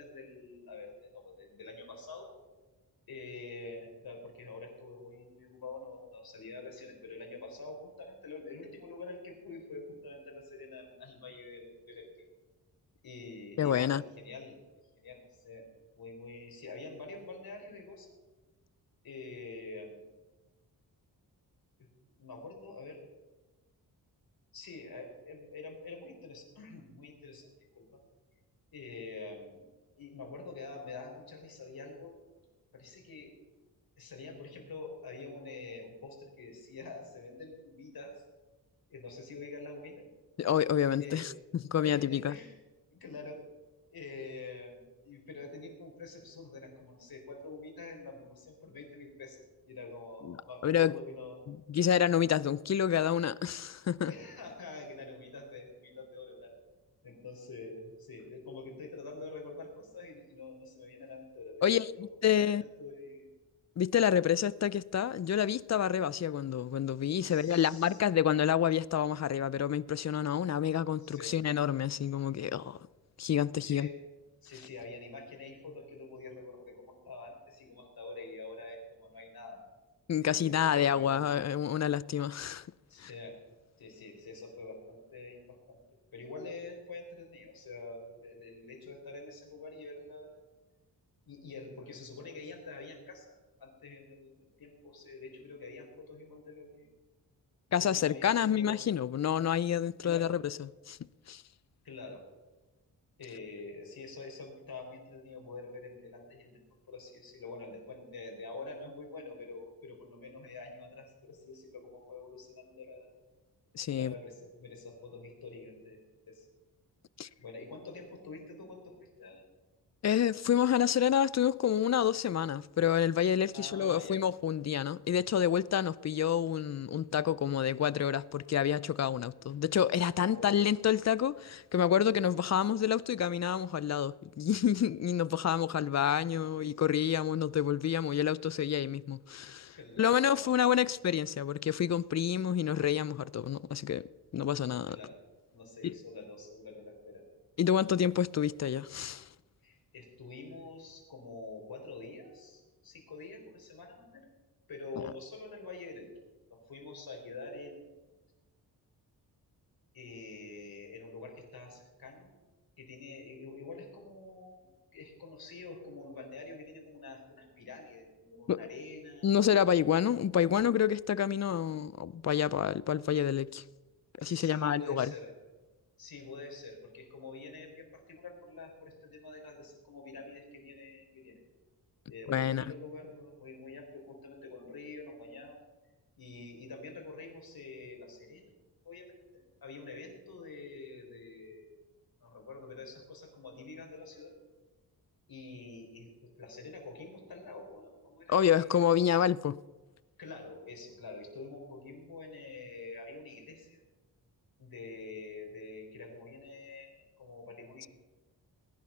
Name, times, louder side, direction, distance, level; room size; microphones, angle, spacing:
voice 1, 0.0-2.3 3.1-12.3 13.0-14.6 15.0-15.7 16.0-18.1 19.0-20.1 22.1-23.0 24.5-28.0 28.7-29.7 30.0-32.2 32.7-33.3 34.0-38.2 38.9-40.1 41.0-41.3 41.8-42.6 42.9-43.4 43.9-51.4 54.0-56.6 57.0-63.3 67.2-68.0 71.0-71.3 73.6-73.9 74.4-79.7 80.2-81.4 82.9-83.4 83.8-85.8 86.1-90.4 91.3-96.9 97.7-98.9 100.0-100.3 101.8-102.2 103.2-106.6 106.9-113.1 113.9-116.5 117.4-119.5 123.5-124.2 129.4-129.6 130.2-130.6 136.7-136.8 139.7-140.8 144.9-145.2 145.5-147.2 149.6-154.3 154.7-156.1 156.5-157.9 159.9-162.3 162.8-169.4 174.2-175.3 176.0-181.4 182.1-185.6 186.2-188.5 188.8-191.7 192.2-194.3 195.3-199.2 200.2-203.8 204.6-207.9, left 3 dB, 65° left, 4.0 m, -46 dB
voice 2, 13.6-14.0 40.4-42.3 50.2-50.4 50.6-51.0 51.5-54.1 61.6-61.9 62.2-62.6 63.8-72.8 73.2-73.9 80.1-82.7 83.0-83.1 97.7-101.0 101.3-101.4 113.7-114.1 117.2-117.3 120.0-144.0 144.3-145.0 145.8-146.0 147.6-149.3 168.5-168.6 169.2-173.6 174.2-175.1 182.3-182.6 198.3-199.6, left 9 dB, 45° left, 0.5 m, -28 dB
19.5 x 10.5 x 5.6 m
cardioid pair, 80°, 39 cm